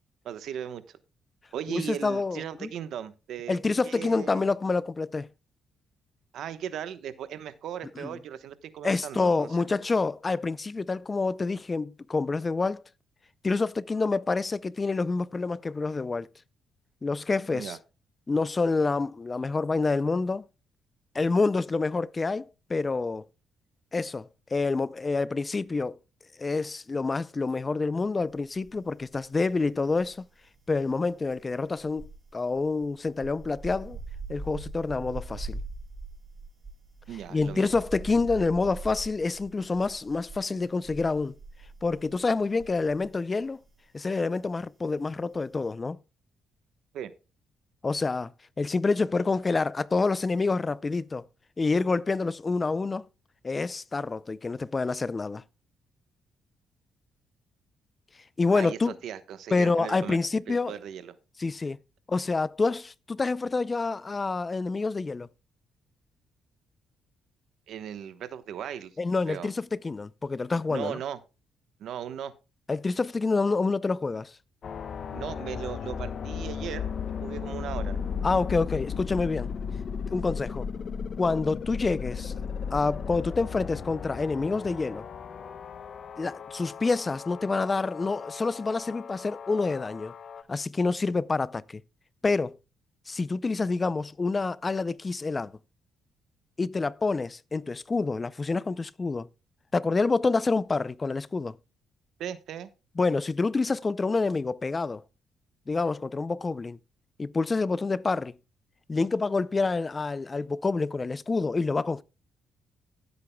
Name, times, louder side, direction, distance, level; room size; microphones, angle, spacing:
voice 1, 0.2-0.8 1.5-3.6 3.8-4.4 6.3-9.8 17.5-17.8 37.1-37.7 46.9-47.1 58.5-60.2 60.5-61.1 67.7-68.9 69.3-69.5 70.7-71.2 71.8-72.3 75.1-78.0 102.2-102.7, right 9 dB, 75° right, 1.0 m, -37 dB
voice 2, 1.7-2.7 3.5-5.3 8.0-8.2 8.8-12.8 13.4-16.3 17.0-17.8 18.3-20.5 21.1-23.2 23.9-26.0 26.4-30.3 30.7-32.1 32.3-34.0 34.3-35.6 37.3-41.4 41.8-43.6 43.9-46.0 47.8-48.3 48.6-51.3 51.6-53.1 53.4-55.4 58.4-59.0 59.5-60.8 61.4-61.8 62.1-65.3 69.0-71.0 72.7-74.3 78.2-79.5 80.1-80.7 81.2-82.3 82.7-85.0 86.2-90.1 90.5-91.8 92.2-92.6 93.1-95.6 96.6-99.3 99.7-101.6 103.0-105.0 105.7-106.8 107.2-108.3 108.9-112.0, left 3 dB, 30° left, 0.4 m, -27 dB
sound 1, 28.6-29.4 29.6-43.2 43.4-43.7, right 3 dB, 30° right, 4.0 m, -42 dB
sound 2, 74.6-90.4, left 6 dB, 55° left, 0.8 m, -36 dB
15.5 x 8.4 x 2.2 m
cardioid pair, 90°, 0 cm